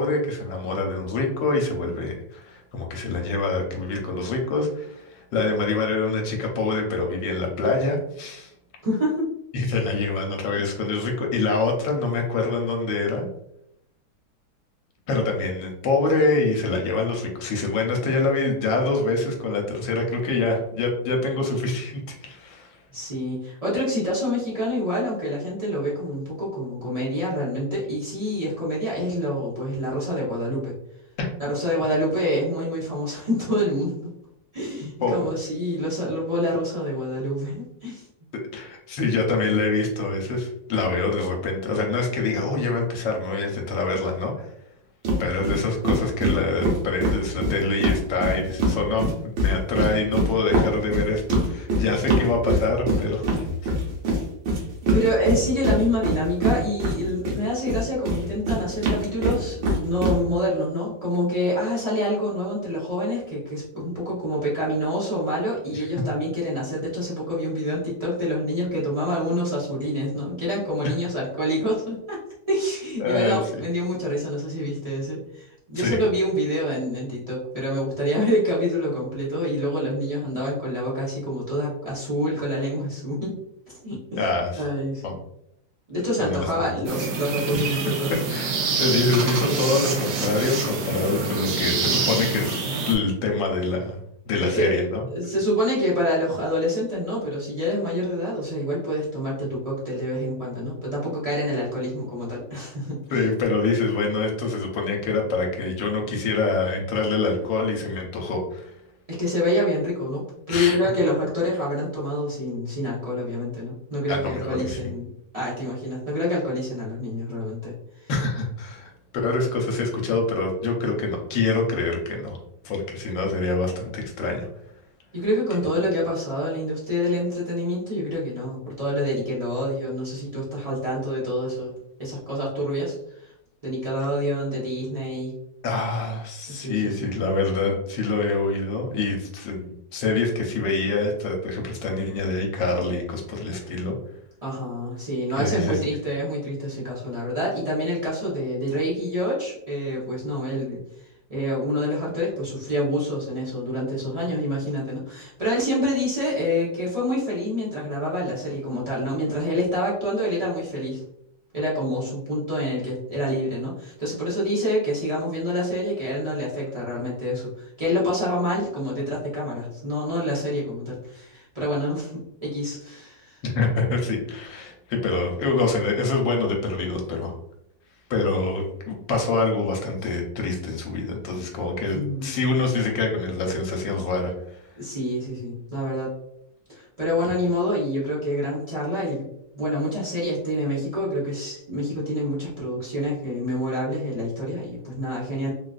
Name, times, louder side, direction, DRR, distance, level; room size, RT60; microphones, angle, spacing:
voice 1, 0.0-8.5 9.5-13.3 15.1-22.7 31.2-31.3 35.0-35.3 38.5-44.5 45.2-53.7 65.7-65.8 70.8-70.9 73.0-73.6 75.8-76.0 84.2-84.6 85.0-85.1 86.2-86.4 88.3-94.0 94.3-95.0 103.1-108.7 110.5-110.8 114.1-114.9 118.1-118.9 119.2-122.4 122.6-124.5 135.6-143.9 145.4-145.8 173.4-177.3 178.1-184.6 187.2-187.3, left 3 dB, 80° left, 1 dB, 1.4 m, -25 dB
voice 2, 8.8-9.3 22.9-30.7 31.4-34.1 34.5-38.1 54.9-72.2 72.5-83.4 83.8-84.3 84.6-85.2 85.9-88.1 94.4-94.8 95.1-103.2 109.1-115.1 115.3-117.7 118.0-118.1 125.1-131.7 132.0-132.9 133.6-135.4 136.5-137.0 144.4-150.8 151.3-161.0 161.5-173.4 181.9-182.3 184.8-186.1 186.7-189.3 189.5-195.5, equal, 45° right, -7 dB, 0.4 m, -27 dB
sound 1, 45.0-45.2 45.4-45.6 45.8-48.7 49.0-57.4 57.7-60.2, right 1 dB, 90° right, 1.6 m, -23 dB
sound 2, 86.9-93.0, right 4 dB, 75° right, 1.2 m, -26 dB
3.8 x 2.4 x 2.4 m, 0.77 s
omnidirectional pair, 2.0 m